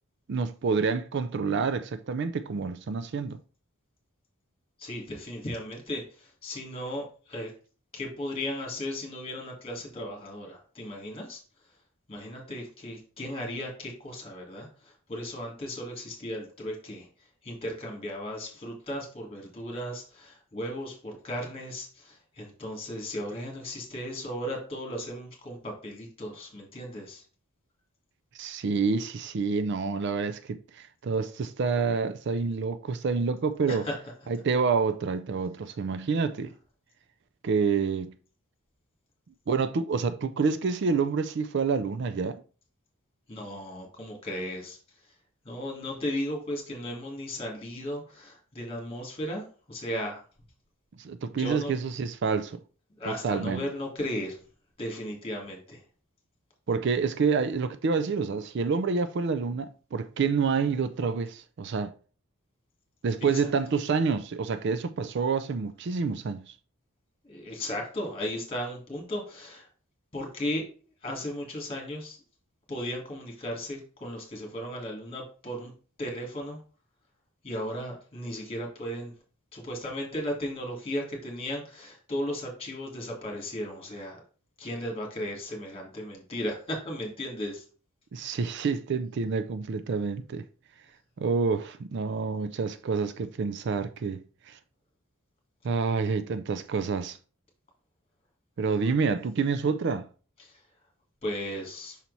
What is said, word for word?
nos podrían controlar exactamente como lo están haciendo. Sí, definitivamente. Si no, eh, ¿qué podrían hacer si no hubiera una clase trabajadora? ¿Te imaginas? Imagínate que quién haría qué cosa, ¿verdad? Por eso antes solo existía el trueque. Intercambiabas frutas por verduras, huevos por carnes. Entonces, si ahora ya no existe eso, ahora todo lo hacemos con papelitos, ¿me entiendes? Sí, sí, sí, no, la verdad es que todo esto está, está bien loco, está bien loco, pero ahí te va otro, ahí te va otro. O sea, imagínate que, bueno, tú, o sea, ¿tú crees que si el hombre sí fue a la luna ya? No, ¿cómo crees? No, no te digo pues que no hemos ni salido de la atmósfera. O sea, O sea, tú yo piensas que no, eso sí es falso, hasta no ver, totalmente. no creer, definitivamente. Porque es que hay- lo que te iba a decir, o sea, si el hombre ya fue a la luna, ¿por qué no ha ido otra vez? O sea, después de Exacto. tantos años, o sea, que eso pasó hace muchísimos años. Exacto, ahí está un punto. Porque hace muchos años podían comunicarse con los que se fueron a la luna por un teléfono y ahora ni siquiera pueden? Supuestamente la tecnología que tenían, todos los archivos desaparecieron. O sea, ¿quién les va a creer semejante mentira? ¿Me entiendes? Sí, sí, te entiendo completamente. Uf, no, muchas cosas que pensar, que... Ay, hay tantas cosas. Pero dime, ¿tú tienes otra? Pues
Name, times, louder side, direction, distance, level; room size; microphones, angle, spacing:
voice 1, 0.3-3.4 28.3-33.9 34.3-36.5 37.4-38.2 39.5-42.4 51.0-52.6 53.1-53.7 56.7-61.9 63.0-66.5 88.1-90.5 91.2-94.6 95.6-97.2 98.6-100.1, right 5 dB, 55° right, 0.4 m, -28 dB
voice 2, 4.8-7.5 7.9-11.4 12.1-17.1 17.4-27.2 33.7-33.9 43.3-44.8 45.5-50.2 51.4-51.7 53.0-54.4 54.8-55.8 63.2-63.5 67.2-69.7 70.1-70.6 71.0-72.2 72.7-75.7 76.0-76.6 77.4-79.1 79.5-84.2 84.6-87.6 100.4-100.6 101.2-102.0, equal, 25° left, 2.1 m, -36 dB
5.7 x 4.4 x 4.0 m
head